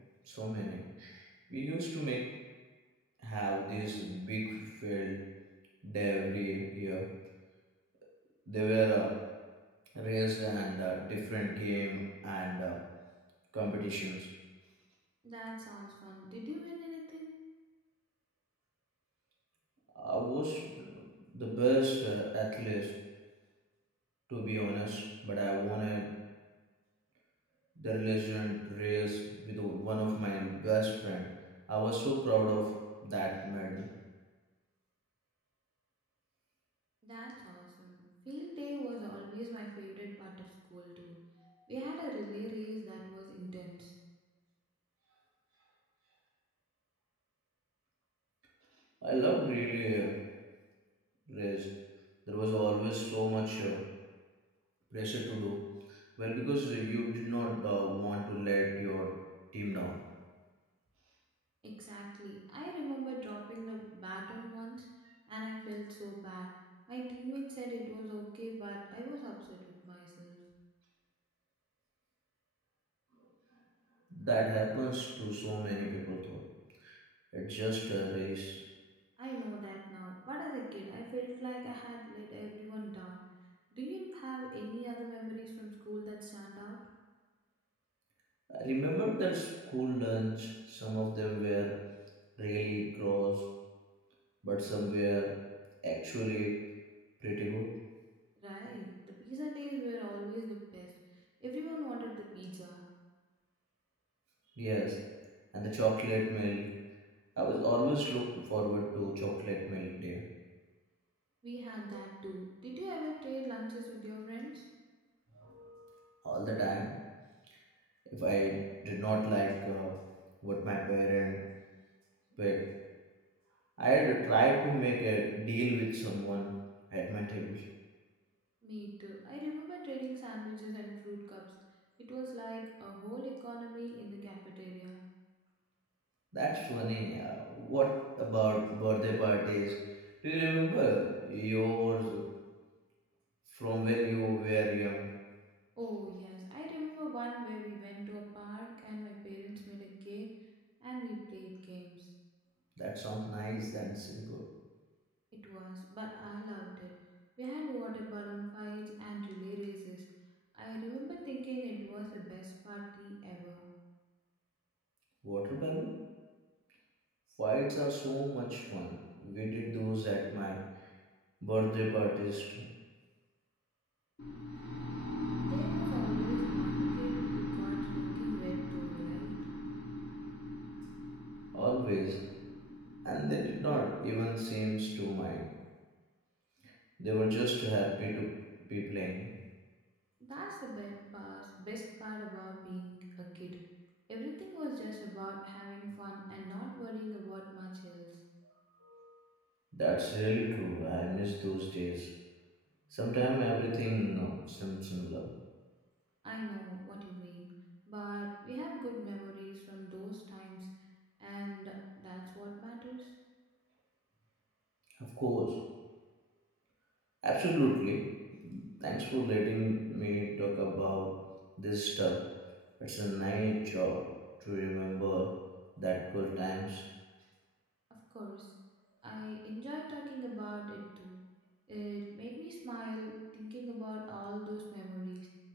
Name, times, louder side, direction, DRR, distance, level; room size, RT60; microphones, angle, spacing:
voice 1, 0.3-2.4 3.2-5.3 5.8-7.2 8.5-9.3 9.9-12.9 13.5-14.3 19.9-21.1 21.3-22.9 24.3-26.2 27.8-31.3 31.7-33.9 49.0-50.3 51.3-51.7 52.3-53.9 54.9-59.2 59.5-60.0 74.1-76.4 76.8-77.0 77.3-78.6 88.5-91.9 92.4-93.5 94.4-95.4 95.8-96.7 97.2-97.8 104.6-105.1 105.5-106.7 107.4-110.2 115.4-115.9 116.2-117.0 118.1-120.0 120.4-121.5 122.4-122.7 123.8-126.6 126.9-127.6 136.3-139.8 140.2-142.3 143.5-145.1 152.8-154.4 165.2-166.0 167.4-170.6 171.4-172.7 181.5-182.3 183.0-185.6 186.6-186.7 187.0-188.4 188.7-189.3 198.7-199.1 199.8-202.1 202.9-205.2 215.2-215.7 217.2-221.3 221.6-222.3 222.8-224.1 224.4-225.4 225.8-226.9, right 2 dB, 75° right, -2 dB, 0.6 m, -33 dB
voice 2, 15.2-17.4 37.0-41.2 41.7-43.9 61.6-64.9 65.3-66.5 66.9-70.4 79.2-83.2 83.7-86.8 98.4-102.9 111.4-114.7 128.6-131.5 132.0-135.1 145.8-150.3 150.8-152.1 155.3-157.0 157.4-160.1 160.5-163.7 175.4-179.4 190.2-193.6 194.1-198.2 206.2-207.6 207.9-210.9 211.2-213.1 227.9-228.5 229.0-231.2 231.7-235.3, right 1 dB, 25° right, -1 dB, 0.4 m, -43 dB
sound 1, 174.2-184.2, left 1 dB, 50° left, 0.8 m, -38 dB
3.2 x 2.1 x 3.0 m, 1.4 s
head